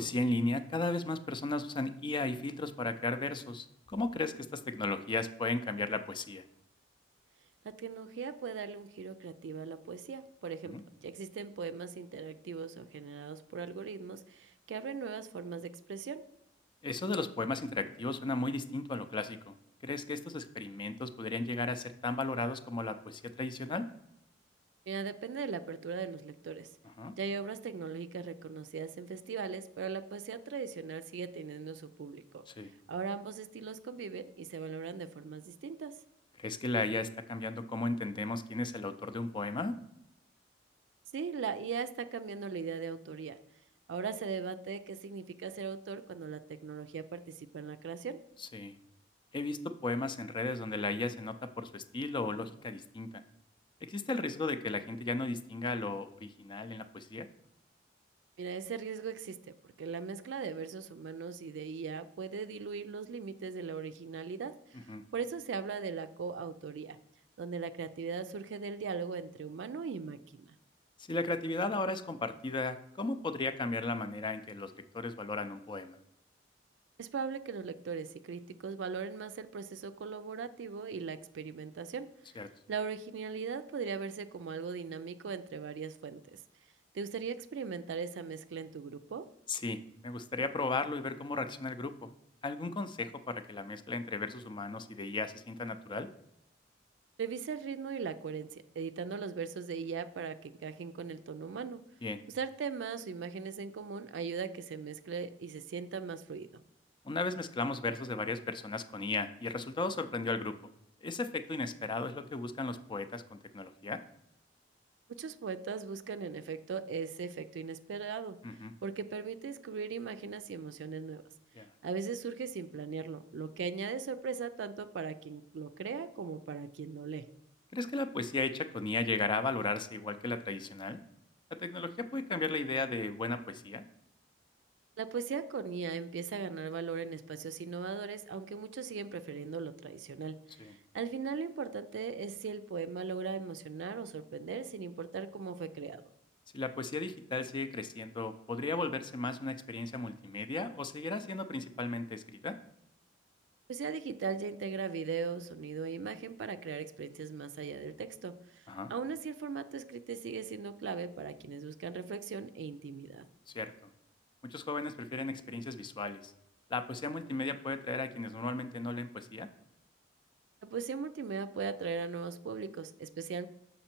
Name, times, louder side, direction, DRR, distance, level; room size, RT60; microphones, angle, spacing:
voice 1, 0.0-6.4 10.6-10.8 16.8-19.5 19.8-23.9 27.0-27.1 32.5-32.7 36.4-39.8 48.4-48.8 49.3-53.2 53.9-57.3 64.7-65.0 71.1-76.0 82.4-82.5 89.5-92.1 92.4-96.1 102.0-102.2 107.0-110.6 111.0-114.0 118.4-118.7 121.6-121.7 127.7-131.0 131.5-133.8 140.6-140.7 146.5-152.5 158.7-158.9 163.5-163.9 164.4-166.3 166.7-169.5, left 3 dB, 25° left, 11 dB, 0.5 m, -35 dB
voice 2, 7.8-10.8 11.0-16.2 24.9-26.7 27.2-32.4 32.9-35.9 41.1-43.4 43.9-48.2 58.4-59.4 59.8-67.0 67.4-70.5 77.0-82.1 82.7-86.4 86.9-89.3 97.2-101.8 102.3-106.6 115.1-118.6 118.8-121.2 121.8-127.2 135.0-146.1 153.7-163.3 170.6-173.5, right 5 dB, 80° right, 10 dB, 0.4 m, -39 dB
6.8 x 5.2 x 4.3 m, 0.78 s
head